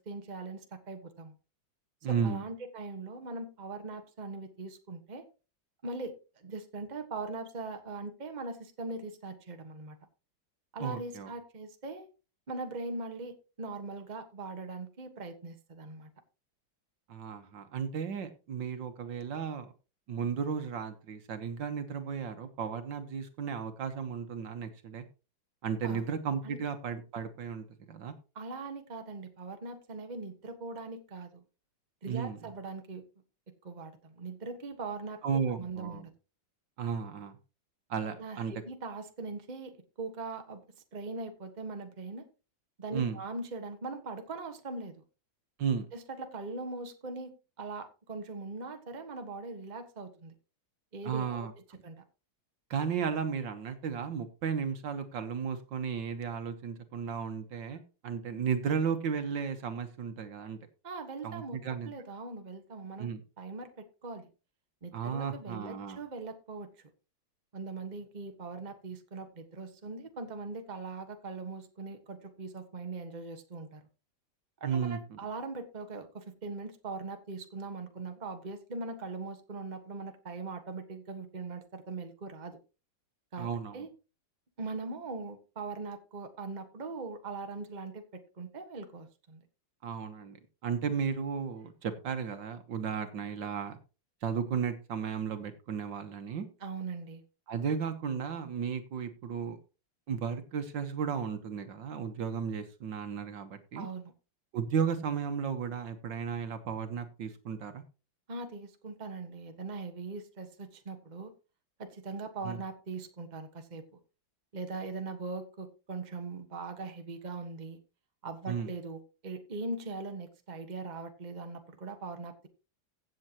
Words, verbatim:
ఏం చేయాలని స్టక్ అయిపోతాం. సో, హ్మ్. అలాంటి టైంలో మనం పవర్ నాప్స్ అనేవి తీసుకుంటే, మళ్ళీ జస్ట్ అంటే పవర్ నాప్స్ ఆహ్, అంటే మన సిస్టమ్‌ని రీస్టార్ట్ చేయడం అనమాట. అలా ఓకే. ఓకే. రీస్టార్ట్ చేస్తే మన బ్రెయిన్ మళ్ళీ నార్మల్‌గా వాడడానికి ప్రయత్నిస్తదనమాట. ఆహా! అంటే మీరు ఒకవేళ ముందు రోజు రాత్రి సరిగ్గా నిద్రబోయారో పవర్ నాప్ తీసుకునే అవకాశం ఉంటుందా నెక్స్ట్ డే? అంటే ఆ! నిద్ర అన్ కంప్లీట్‌గా పడి పడిపోయి ఉంటది కదా! అలా అని కాదండి. పవర్ నాప్స్ అనేవి నిద్రపోవడానికి కాదు. హ్మ్. రిలాక్స్ అవ్వడానికి ఎక్కువ వాడతాం. నిద్రకి పవర్ నాప్‌కి ఓహో! సంబంధం ఉండదు. ఆ! ఆ! అలా ఏదైనా అంటే హెవీ టాస్క్ నుంచి ఎక్కువగా అబ్ స్ట్రెయిన్ అయిపోతే మన బ్రెయిన్, దాన్ని హ్మ్. కామ్ చేయడానికి మనం పడుకోనవసరం లేదు. హ్మ్. జస్ట్ అట్లా కళ్ళు మూసుకొని అలా కొంచెం ఉన్నా సరే మన బాడీ రిలాక్స్ అవుతుంది. ఏది ఆ! ఆలోచించకుండా. కానీ అలా మీరన్నట్టుగా ముప్పై నిమిషాలు కళ్ళు మూసుకొని ఏది ఆలోచించకుండా ఉంటే, అంటే నిద్రలోకి వెళ్ళే సమస్యుంటది గదా! అంటే ఆ! వెళ్తాము. కంప్లీట్‌గా నిద్ర తప్పులేదు. అవును. వెళ్తాము. మనం హ్మ్. టైమర్ పెట్టుకోవాలి. నిద్రలోకి ఆహా! వెళ్ళొచ్చు, వెళ్ళకపోవచ్చు. కొంతమందికి పవర్ నాప్ తీసుకున్నప్పుడు నిద్రొస్తుంది. కొంతమందికి అలాగా కళ్ళు మూసుకొని కొంచెం పీస్ ఆఫ్ మైండ్‌ని ఎంజాయ్ చేస్తూ ఉంటారు. అంటే మనం హుహు. అలారం పెట్టుకో ఒక ఒక పదిహేను మినిట్స్ పవర్ నాప్ తీసుకుందాం అనుకున్నప్పుడు ఆబ్వియస్లీ మనం కళ్ళు మూసుకొని ఉన్నప్పుడు మనకు టైం ఆటోమేటిక్‌గా పదిహేను మినిట్స్ తర్వాత మెలుకువ రాదు. కాబట్టి అవునవును. మనము పవర్ నాప్‌కు అన్నప్పుడు అలారమ్స్ లాంటివి పెట్టుకుంటే మెలుకువొస్తుంది. అవునండి. అంటే మీరు చెప్పారు గదా! ఉదాహరణ ఇలా చదువుకునే సమయంలో బెట్టుకునేవాళ్ళని. అవునండి. అదే గాకుండా మీకు ఇప్పుడు వర్క్ స్ట్రెస్ గూడా ఉంటుంది గదా! ఉద్యోగం జేస్తున్నా అన్నారు గాబట్టి. అవును. ఉద్యోగ సమయంలో గూడా ఎప్పుడైనా ఇలా పవర్ నాప్ తీసుకుంటారా? ఆ! తీసుకుంటానండి. ఏదైనా హెవీ స్ట్రెసొచ్చినప్పుడు ఖచ్చితంగా పవర్ హ్మ్. నాప్ తీసుకుంటాను కాసేపు. లేదా ఏదైనా వర్క్ కొంచెం బాగా హెవీగా ఉంది, హ్మ్. అవ్వట్లేదు, ఏ ఏం చేయాలో నెక్స్ట్ ఐడియా రావట్లేదు అన్నప్పుడు కూడా పవర్ నాప్ తీ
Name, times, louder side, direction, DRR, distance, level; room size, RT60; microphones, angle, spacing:
voice 1, 0.0-1.3 2.0-5.2 5.8-10.0 10.7-12.1 12.5-16.1 25.8-26.1 26.4-26.6 28.3-31.4 32.0-33.0 33.6-35.2 35.6-36.0 38.2-40.6 40.9-42.3 42.8-44.9 45.9-50.3 50.9-51.5 51.8-52.0 60.8-63.1 63.4-64.3 64.8-66.7 67.5-73.8 74.6-82.6 83.3-83.5 83.7-83.9 84.6-89.4 96.6-97.2 103.7-104.1 108.3-111.3 111.8-113.8 114.5-117.8 118.2-122.5, right 3 dB, 25° right, 6 dB, 1.3 m, -41 dB
voice 2, 2.0-2.4 10.8-11.3 17.1-19.7 20.1-25.1 25.6-28.2 32.1-32.4 35.2-36.1 36.8-37.3 37.9-38.5 42.9-43.2 45.6-45.9 51.0-51.5 52.7-60.6 61.2-61.9 63.0-63.2 64.9-66.0 74.6-75.2 83.4-83.9 89.8-90.4 90.6-93.8 94.2-96.5 97.5-99.6 100.1-103.9 104.5-107.8 112.4-112.6 118.5-118.7, right 6 dB, 70° right, 8 dB, 1.8 m, -34 dB
16.0 x 7.8 x 3.0 m, 0.32 s
omnidirectional pair, 2.1 m